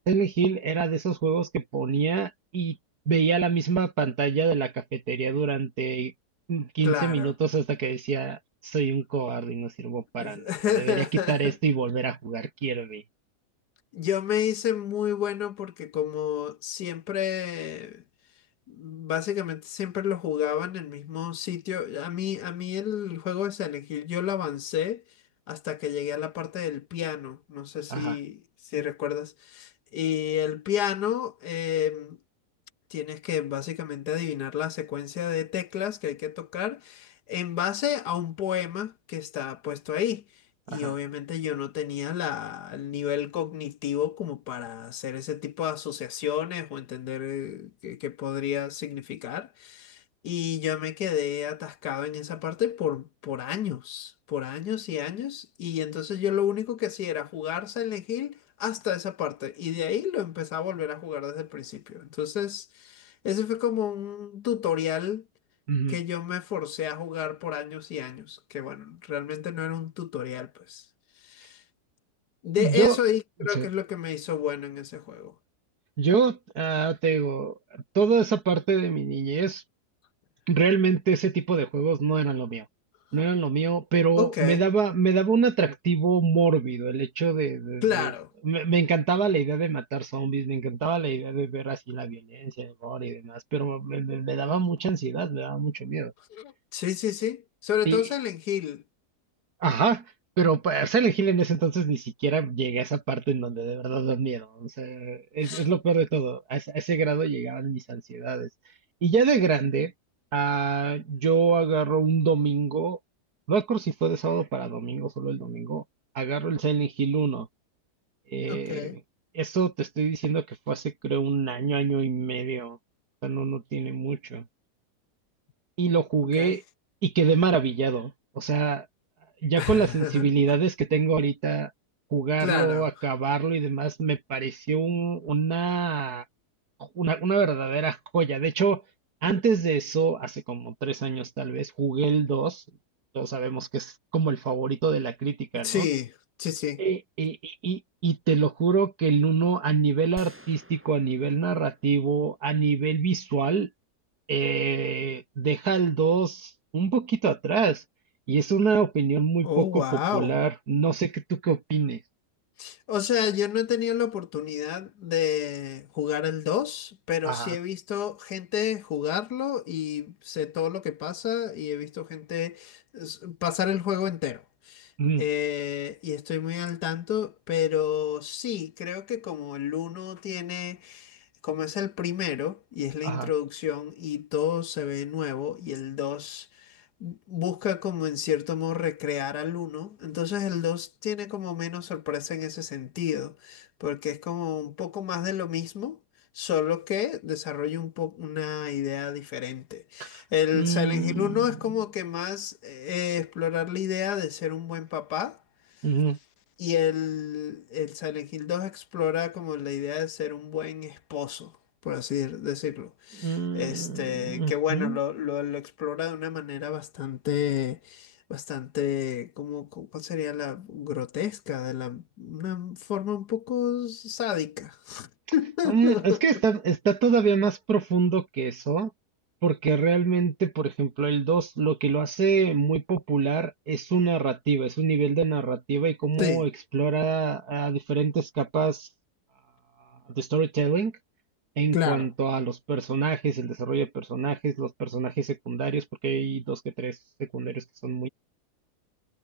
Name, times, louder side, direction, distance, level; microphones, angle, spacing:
voice 1, 0.1-2.8 3.1-6.1 6.5-13.0 27.9-28.2 40.7-40.9 65.7-66.0 72.6-73.0 73.5-73.7 76.0-79.6 80.5-82.6 83.1-88.1 88.4-96.1 97.9-98.0 99.6-100.0 100.4-108.5 109.0-109.9 110.3-113.0 113.5-115.8 116.2-117.5 118.3-119.0 119.3-122.8 123.2-124.4 125.8-126.6 127.0-128.9 129.4-131.7 132.1-136.2 137.0-138.8 139.2-142.6 143.1-145.9 146.8-153.7 154.3-157.8 158.3-162.0 167.3-167.6 175.0-175.2 183.0-183.3 200.0-200.2 200.5-201.5 205.8-206.2 213.2-215.0 225.7-228.9 229.4-238.9 240.2-240.9 241.6-248.1, right 5 dB, 65° right, 2.6 m, -25 dB
voice 2, 6.8-7.3 10.2-11.5 13.9-18.0 18.7-25.0 25.5-28.4 28.7-32.2 32.9-40.2 40.7-65.2 65.9-70.8 71.2-71.6 72.4-75.3 84.2-84.6 87.8-88.3 96.3-98.8 105.4-105.7 118.5-119.0 126.4-126.5 129.6-130.3 132.4-132.9 145.5-146.1 146.4-146.8 159.4-160.4 162.6-174.9 175.2-196.0 196.3-205.4 206.6-211.5 211.8-226.2 236.2-236.5 241.7-242.1, left 10 dB, 75° left, 1.4 m, -30 dB
sound 1, 150.2-152.5, equal, 5° right, 5.8 m, -49 dB
omnidirectional pair, 1.8 m